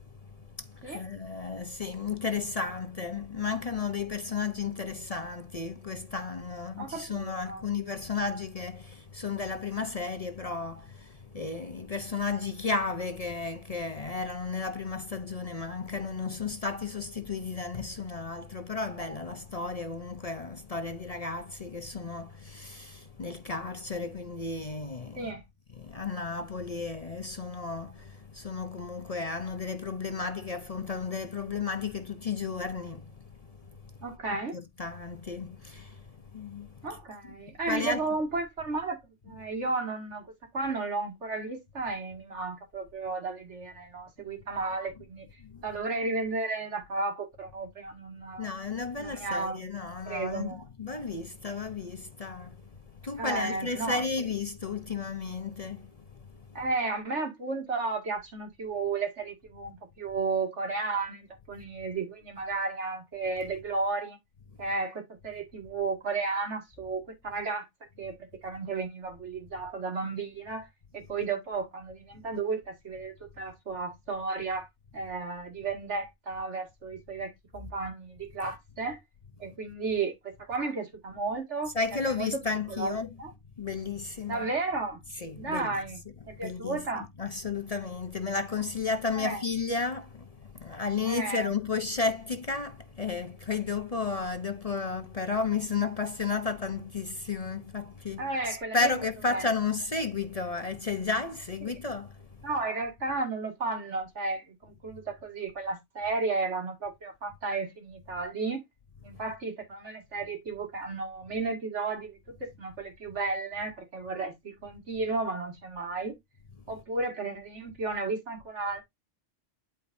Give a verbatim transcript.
Sì. Eh, sì, interessante. Mancano dei personaggi interessanti quest'anno. Ho Ci sono capito. alcuni personaggi che sono della prima serie, però eh, i personaggi chiave che, che erano nella prima stagione mancano e non sono stati sostituiti da nessun altro. Però è bella la storia, comunque è una storia di ragazzi che sono nel carcere, quindi Sì. a Napoli e sono, sono comunque, hanno delle problematiche, affrontano delle problematiche tutti i giorni Ok. importanti. Ok, eh, mi Quali devo altri? un po' informare perché io non, questa qua non l'ho ancora vista e mi manca proprio da vedere, l'ho seguita male, quindi la dovrei rivedere da capo proprio, non, No, è una non bella mi ha serie, no, preso no, molto. va vista, va vista. Tu quali Eh, altre no, serie hai sì. visto ultimamente? Eh, a me appunto piacciono più le serie T V un po' più coreane, giapponesi, quindi magari anche The Glory, che è questa serie T V coreana su questa ragazza che praticamente veniva bullizzata da bambina e poi dopo quando diventa adulta si vede tutta la sua storia eh, di vendetta verso i suoi vecchi compagni di classe e quindi questa qua mi è piaciuta molto Sai che perché l'ho è molto vista anch'io? psicologica. Bellissima. Davvero? Sì, Dai, bellissima, ti è bellissima, piaciuta? assolutamente. Me l'ha consigliata mia Eh, figlia. All'inizio ero eh, un po' scettica e poi dopo, dopo però mi sono appassionata tantissimo. Infatti, eh, quella lì è spero che molto facciano un bella. seguito. E c'è già il Sì. seguito? No, in realtà non lo fanno, cioè è conclusa così, quella serie l'hanno proprio fatta e finita lì. Infatti, secondo me le serie T V che hanno meno episodi di tutte sono quelle più belle, perché vorresti il continuo, ma non c'è mai. Oppure, per esempio, ne ho vista anche un'altra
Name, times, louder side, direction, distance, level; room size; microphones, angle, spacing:
voice 1, 0.0-25.3 25.7-37.0 37.2-37.4 37.7-38.0 45.4-45.8 48.4-56.5 78.4-78.5 81.7-83.3 83.6-84.5 85.1-102.5, left 4 dB, 35° left, 0.8 m, -33 dB
voice 2, 6.8-7.6 25.1-25.4 34.0-34.6 36.8-40.2 40.5-45.3 45.6-48.5 49.0-49.6 50.0-50.6 53.2-54.0 56.5-64.2 64.6-67.7 68.0-68.2 68.4-74.7 74.9-79.0 79.4-81.7 82.1-82.3 82.7-83.3 84.3-85.0 85.3-87.1 89.2-89.4 91.0-91.5 98.2-98.9 99.3-99.4 101.6-101.7 102.4-108.6 109.0-116.1 116.7-118.8, right 3 dB, 75° right, 2.4 m, -33 dB
12.0 x 4.5 x 2.6 m
omnidirectional pair, 1.2 m